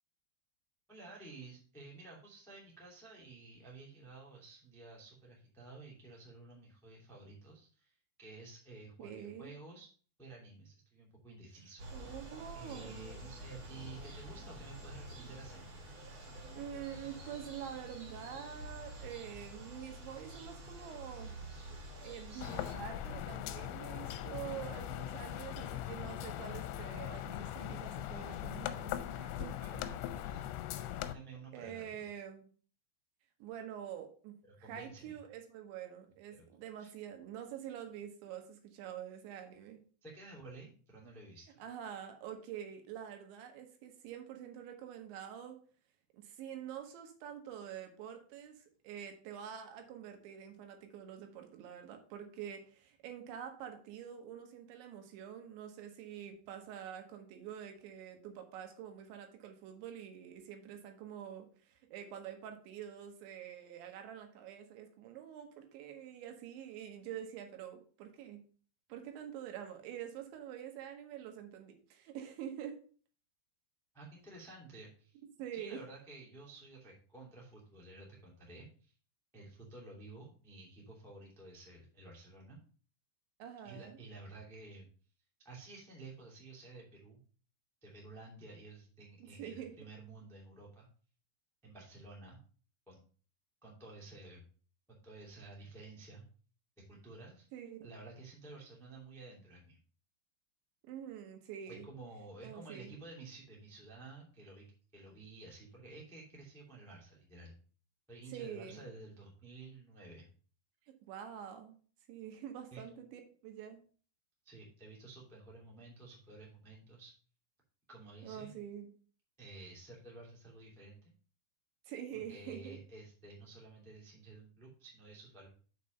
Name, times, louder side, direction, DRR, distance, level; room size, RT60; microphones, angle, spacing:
voice 1, 0.9-9.9 10.2-11.9 12.5-15.6 29.6-32.0 34.5-35.2 36.8-36.9 40.0-41.6 73.9-75.2 75.5-78.9 79.3-82.6 83.6-84.9 85.4-87.2 87.8-90.9 91.6-92.4 92.9-93.0 93.6-94.4 94.9-96.2 96.8-97.5 97.8-99.8 101.7-104.7 104.9-107.5 108.1-110.3 112.7-112.8 114.4-117.1 117.9-118.6 119.4-121.1 122.1-125.5, right 3 dB, ahead, -3 dB, 1.0 m, -52 dB
voice 2, 9.0-9.5 11.9-13.1 16.6-21.3 22.0-29.5 31.5-32.4 33.4-39.8 41.6-45.6 46.1-68.4 68.9-72.8 75.4-75.8 83.4-84.0 89.2-89.7 97.5-97.9 100.9-101.9 102.4-102.9 108.3-108.9 111.1-111.8 112.1-113.8 118.2-118.9 121.8-122.8, right 9 dB, 80° right, 5 dB, 3.4 m, -46 dB
summer in city, 11.8-22.7, right 1 dB, 40° right, 2.9 m, -48 dB
sound 1, 22.4-31.1, left 12 dB, 80° left, 2.8 m, -40 dB
6.7 x 5.3 x 5.3 m, 0.41 s
omnidirectional pair, 5.4 m